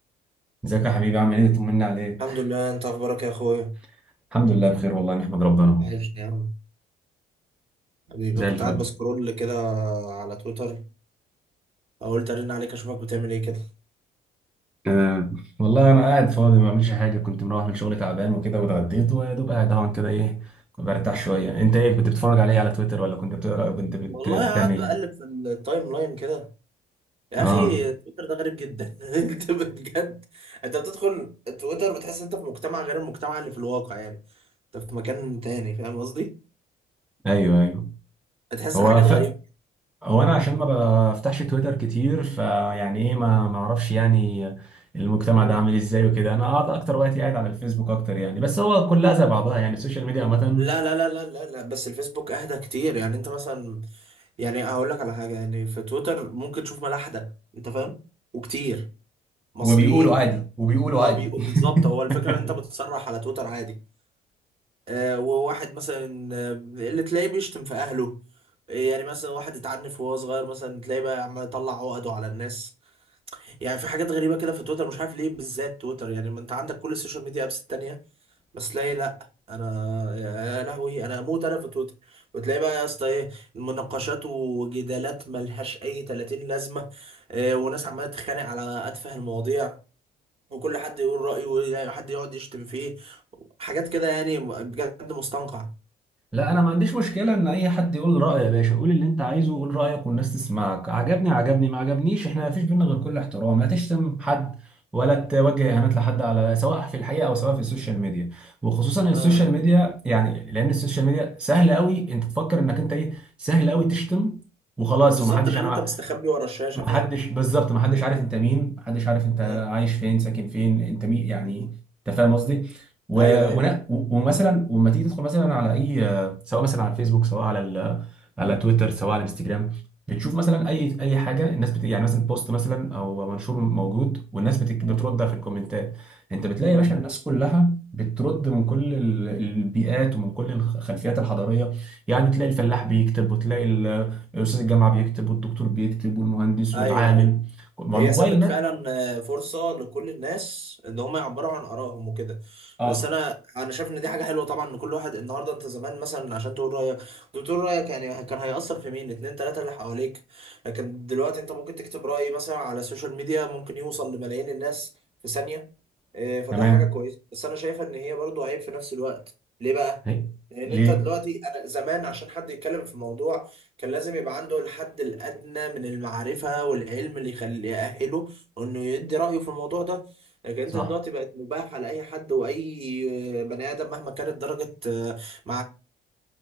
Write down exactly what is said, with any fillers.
ازيك يا حبيبي؟ عامل ايه؟ طمنا عليك. الحمد لله، انت اخبارك يا اخويا؟ الحمد لله بخير والله، نحمد ربنا. عايش يا عم. حبيبي زي كنت قاعد الفل. بسكرول كده على تويتر، قلت ارن عليك اشوفك بتعمل ايه كده. أه والله انا قاعد فاضي ما بعملش حاجه، كنت مروح من شغلي تعبان وكده واتغديت ويا دوب قاعد اهون كده ايه. برتاح شويه. انت ايه كنت بتتفرج عليه على تويتر ولا كنت بتقرا كنت بت... والله قاعد بتعمل ايه؟ بقلب في التايم لاين كده. يا اه. اخي تويتر ده غريب جدا. انت بجد، انت بتدخل تويتر بتحس انت في مجتمع غير المجتمع اللي في الواقع يعني. انت في مكان تاني، فاهم قصدي؟ ايوه ايوه. بتحس هو حاجات ف... غريبة. هو انا عشان ما بفتحش تويتر كتير فيعني ايه ما ما اعرفش يعني المجتمع ده عامل ازاي وكده. انا قاعد اكتر وقت قاعد على الفيسبوك اكتر يعني، بس هو كلها زي بعضها يعني السوشيال ميديا عامه. لا لا لا لا لا لا، بس الفيسبوك اهدى كتير يعني. انت مثلا، يعني هقول لك على حاجة، يعني في تويتر ممكن تشوف ملاحدة، انت فاهم، وكتير وبيقولوا مصريين. عادي وبيقولوا اه عادي. بيقول بالظبط، هو الفكره ان انت بتتصرح على تويتر عادي. آه وواحد مثلا، آه، اللي تلاقيه بيشتم في اهله. آه، يعني مثلا واحد اتعنف وهو صغير مثلا، تلاقيه بقى عمال يطلع عقده على الناس. يعني في حاجات غريبه كده في تويتر، مش عارف ليه بالذات تويتر. يعني ما انت عندك كل السوشيال ميديا ابس التانيه، بس تلاقي لا انا، يا لهوي انا اموت انا في تويتر. وتلاقي بقى يا اسطى ايه، مناقشات وجدالات ملهاش اي تلاتين لازمه. آه، وناس عماله تتخانق على اتفه المواضيع، وكل حد يقول رأيه وحد يقعد يشتم فيه. حاجات كده يعني بجد مستنقع. لا انا ما عنديش مشكله ان اي حد يقول رايه يا باشا، قول اللي انت عايزه وقول رايك والناس تسمعك. عجبني عجبني ما عجبنيش، احنا ما فيش بينا غير كل احترام. لا تشتم حد ولا توجه اهانات لحد، على سواء في الحقيقه او سواء في السوشيال ميديا. وخصوصا اه السوشيال ميديا يعني، لان السوشيال ميديا سهل قوي انت تفكر انك انت ايه، سهل قوي تشتم وخلاص بالظبط، ومحدش لان انت انا مستخبي ورا الشاشة، فاهم. محدش بالظبط محدش عارف انت مين، محدش عارف انت اه عايش فين ساكن فين انت مين يعني. انت فاهم قصدي؟ و... ايوه ايوه. ون- ومثلا وما تيجي تدخل مثلا على اي، سواء مثلا على الفيسبوك سواء على ال... على تويتر سواء على الانستجرام، بتشوف مثلا اي اي حاجه الناس بت... يعني مثلا بوست مثلا او منشور موجود والناس بت... بترد في الكومنتات. انت بتلاقي يا باشا مم. الناس كلها بترد من كل ال- البيئات ومن كل الخلفيات الحضاريه. يعني تلاقي الفلاح بيكتب، وتلاقي ال- استاذ الجامعه بيكتب، والدكتور بيكتب، والمهندس ايوه ايوه. والعامل. ما هي الموبايل سابت ما فعلا آه، فرصة لكل الناس ان هم يعبروا عن آرائهم وكده. بس اه. انا انا شايف ان دي حاجة حلوة طبعا، ان كل واحد النهارده، انت زمان مثلا عشان تقول رأيك، تقول رأيك يعني كان هيأثر في مين؟ اتنين تلاتة اللي حواليك. لكن دلوقتي انت ممكن تكتب رأي مثلا على السوشيال ميديا، ممكن يوصل لملايين الناس في ثانية. آه، فده حاجة تمام. كويسة، بس انا شايفة ان هي برضو عيب في نفس الوقت. ليه بقى؟ هي- لان انت ليه؟ دلوقتي، انا زمان عشان حد يتكلم في الموضوع كان لازم يبقى عنده الحد الأدنى من المعرفة والعلم اللي يخلي يأهله إنه يدي رأيه في الموضوع ده. لكن أنت صح. دلوقتي بقت مباح على أي حد وأي بني آدم مهما كانت درجة آه، معرفته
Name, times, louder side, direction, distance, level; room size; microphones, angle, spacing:
voice 1, 0.6-2.4 4.3-5.9 8.4-8.8 14.8-25.0 27.4-27.8 37.2-37.9 38.7-39.3 40.0-50.7 59.6-62.5 96.3-104.6 104.9-114.4 114.8-115.9 116.8-121.7 122.1-128.1 128.4-129.8 130.1-147.4 147.8-148.6 152.8-153.1 166.5-166.9 170.1-170.2 170.7-171.1 180.7-180.9, right 4 dB, 5° right, 0.3 m, -22 dB
voice 2, 2.2-3.7 5.8-6.5 8.1-10.8 12.0-13.6 24.1-26.5 27.3-34.2 34.7-36.3 38.5-39.3 45.3-45.6 50.5-58.0 58.3-58.9 59.5-60.1 61.0-63.8 64.9-68.2 68.7-72.7 73.3-78.0 78.5-79.2 79.5-89.8 90.5-93.2 93.6-95.7 109.1-109.5 115.1-117.1 119.4-119.6 121.4-121.7 123.1-123.6 128.4-128.6 134.8-135.2 136.6-137.0 146.7-147.3 147.9-164.9 165.2-165.7 166.1-169.2 169.6-170.0 170.5-180.1 180.4-185.6, right 3 dB, 35° right, 0.8 m, -29 dB
5.1 x 2.0 x 2.3 m
cardioid pair, 110°, 17 cm